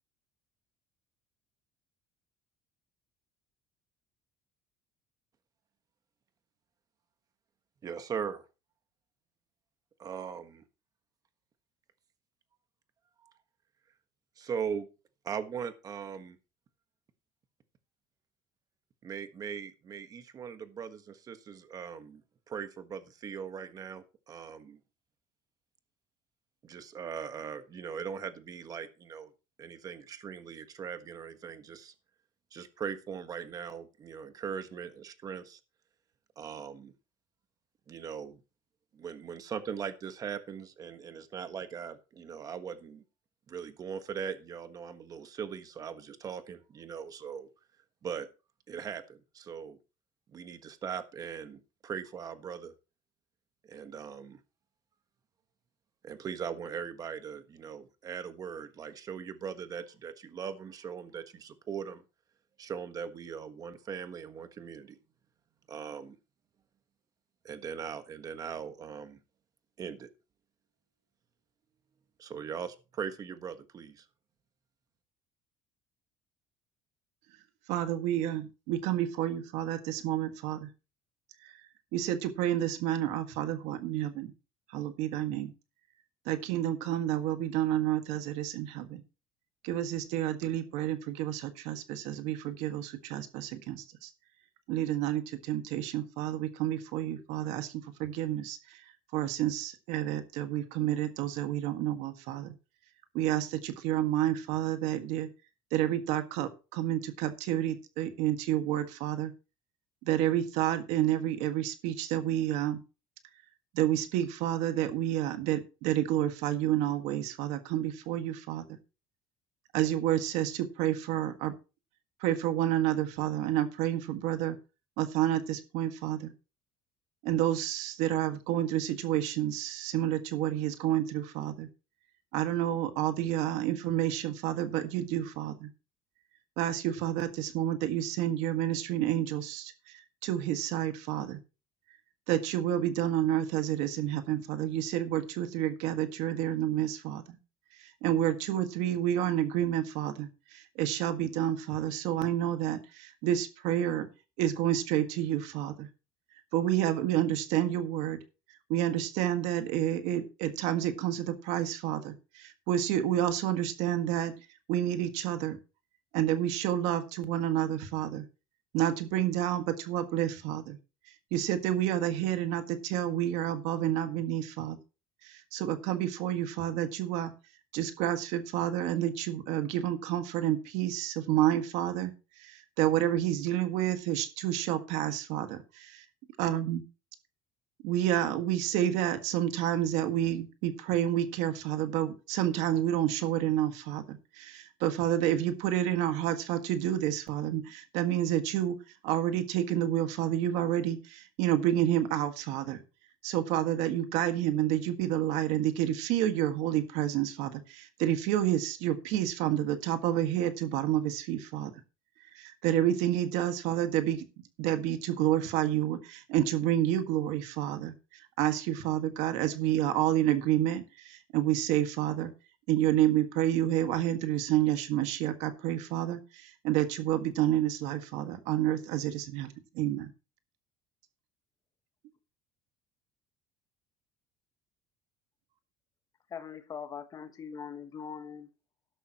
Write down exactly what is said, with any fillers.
Yes, sir. Um, so I want um, may may may each one of the brothers and sisters um, pray for Brother Theo right now. Um, just uh, uh, you know, it don't have to be like you know anything extremely extravagant or anything. Just just pray for him right now. You know, encouragement and strength. Um, you know, when when something like this happens, and and it's not like I, you know, I wasn't really going for that. Y'all know I'm a little silly, so I was just talking, you know. So, but it happened. So we need to stop and pray for our brother, and um, and please, I want everybody to, you know, add a word, like show your brother that that you love him, show him that you support him, show him that we are one family and one community. Um, and then I'll and then I'll um end it. So y'all pray for your brother, please. Father, we uh, we come before you, Father, at this moment, Father. You said to pray in this manner, Our Father who art in heaven, hallowed be thy name. Thy kingdom come, thy will be done on earth as it is in heaven. Give us this day our daily bread, and forgive us our trespasses as we forgive those who trespass against us. And lead us not into temptation, Father. We come before you, Father, asking for forgiveness for our sins uh, that uh, we've committed, those that we don't know of, Father. We ask that you clear our mind, Father, that the, that every thought co- come into captivity uh, into your word, Father. That every thought and every every speech that we uh, that we speak, Father, that we uh, that that it glorify you in all ways, Father. I come before you, Father, as your word says to pray for our pray for one another, Father. And I'm praying for Brother Mathana at this point, Father, and those that are going through situations similar to what he is going through, Father. I don't know all the uh, information, Father, but you do, Father. I ask you, Father, at this moment that you send your ministering angels to his side, Father, that your will be done on earth as it is in heaven, Father. You said where two or three are gathered, you're there in the midst, Father. And where two or three, we are in agreement, Father. It shall be done, Father. So I know that this prayer is going straight to you, Father. But we have, we understand your word. We understand that it, it at times it comes with a price, Father. But we also understand that we need each other and that we show love to one another, Father. Not to bring down, but to uplift, Father. You said that we are the head and not the tail. We are above and not beneath, Father. So I come before you, Father, that you uh, just grasp it, Father, and that you uh, give him comfort and peace of mind, Father, that whatever he's dealing with, is too shall pass, Father. Um, we uh, we say that sometimes that we, we pray and we care, Father, but sometimes we don't show it enough, Father. But, Father, that if you put it in our hearts, Father, to do this, Father, that means that you already taken the wheel, Father. You've already, you know, bringing him out, Father. So, Father, that you guide him and that you be the light and that he feel your holy presence, Father. That he feel his your peace from the, the top of his head to the bottom of his feet, Father. That everything he does, Father, that be that be to glorify you and to bring you glory, Father. I ask you, Father God, as we are all in agreement and we say, Father, in your name we pray you, hey, through your son, Yeshua Mashiach, I pray, Father, and that your will be done in his life, Father, on earth as it is in heaven. Amen. Heavenly Father, I come to you on this morning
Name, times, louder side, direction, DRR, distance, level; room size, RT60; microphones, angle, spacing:
voice 1, 7.8-8.4 10.0-10.6 13.2-13.3 14.4-14.9 15.2-16.4 19.0-22.2 22.5-24.8 26.6-29.3 29.6-31.9 32.5-35.6 36.4-36.9 37.9-38.4 38.9-43.0 43.5-47.5 48.0-48.3 48.7-49.8 50.3-52.7 53.6-54.4 56.0-62.0 62.6-65.0 65.7-66.2 67.4-69.2 69.8-70.1 72.2-74.1, right 7 dB, 35° right, 10 dB, 1.4 m, -40 dB
voice 2, 77.7-80.7 81.4-81.5 81.9-84.3 84.7-85.5 86.3-89.0 89.6-94.1 94.7-98.8 99.1-102.5 103.1-105.3 105.7-109.3 110.1-112.8 113.7-118.6 119.7-121.5 122.2-124.6 125.0-126.3 127.2-131.7 132.3-135.7 136.6-141.4 142.3-147.4 147.8-154.1 154.4-155.9 156.5-158.2 158.7-164.3 164.7-165.6 166.1-168.3 168.7-170.8 171.3-174.8 175.2-177.3 177.7-182.1 182.4-186.0 186.4-186.8 187.8-198.8 199.0-202.8 203.2-211.7 212.3-214.3 214.6-222.3 222.7-229.5 229.7-230.1, right 12 dB, 80° right, 8 dB, 1.8 m, -29 dB
voice 3, 236.3-238.5, left 7 dB, 30° left, 9 dB, 1.3 m, -41 dB
13.0 x 11.0 x 3.0 m, 0.31 s
cardioid pair, 150°, 11 cm